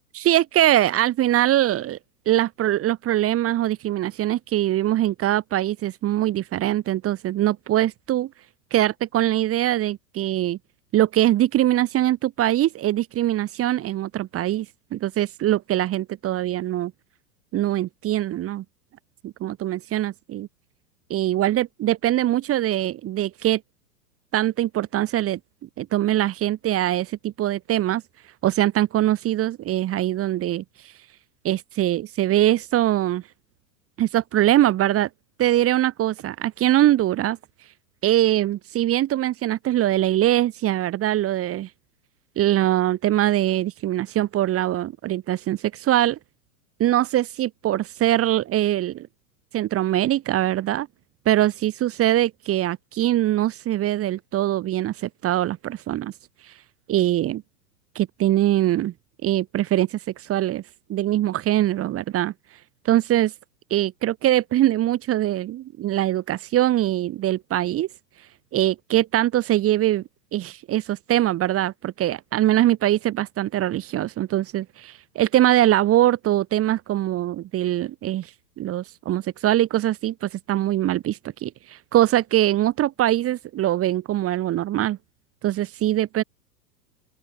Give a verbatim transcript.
Sí, es que al final las pro- los problemas o discriminaciones que vivimos en cada país es muy diferente, entonces no puedes tú quedarte con la idea de que lo que es discriminación en tu país es discriminación en otro país. Entonces, lo que la gente todavía no, no entiende, ¿no? Así como tú mencionas. Y, y igual de- depende mucho de, de qué tanta importancia le, le tome la gente a ese tipo de temas o sean tan conocidos, es ahí donde este, se ve eso, esos problemas, ¿verdad? Te diré una cosa, aquí en Honduras, eh, si bien tú mencionaste lo de la iglesia, ¿verdad? Lo de el tema de discriminación por la orientación sexual, no sé si por ser el Centroamérica, ¿verdad? Pero sí sucede que aquí no se ve del todo bien aceptado las personas eh, que tienen eh, preferencias sexuales del mismo género, ¿verdad? Entonces, eh, creo que depende mucho de la educación y del país, eh, qué tanto se lleve eh, esos temas, ¿verdad? Porque al menos en mi país es bastante religioso. Entonces, el tema del aborto, temas como del... eh, los homosexuales y cosas así, pues está muy mal visto aquí, cosa que en otros países lo ven como algo normal. Entonces sí depende.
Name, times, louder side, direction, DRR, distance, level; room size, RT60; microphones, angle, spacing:
voice 1, 0.2-2.0 2.3-8.3 8.7-10.6 10.9-14.7 14.9-16.9 17.5-18.6 19.2-20.5 21.1-23.6 24.3-28.0 28.4-30.6 31.4-33.2 34.0-35.1 35.4-37.4 38.0-41.7 42.4-46.2 46.8-49.1 49.5-50.9 51.3-56.1 56.9-57.4 58.0-58.9 59.2-60.6 60.9-62.3 62.8-63.3 63.7-67.9 68.5-70.0 70.3-78.3 78.6-85.0 85.4-86.2, right 13 dB, 30° right, 2.3 m, -22 dB
open air
hypercardioid pair, 115°, 48 cm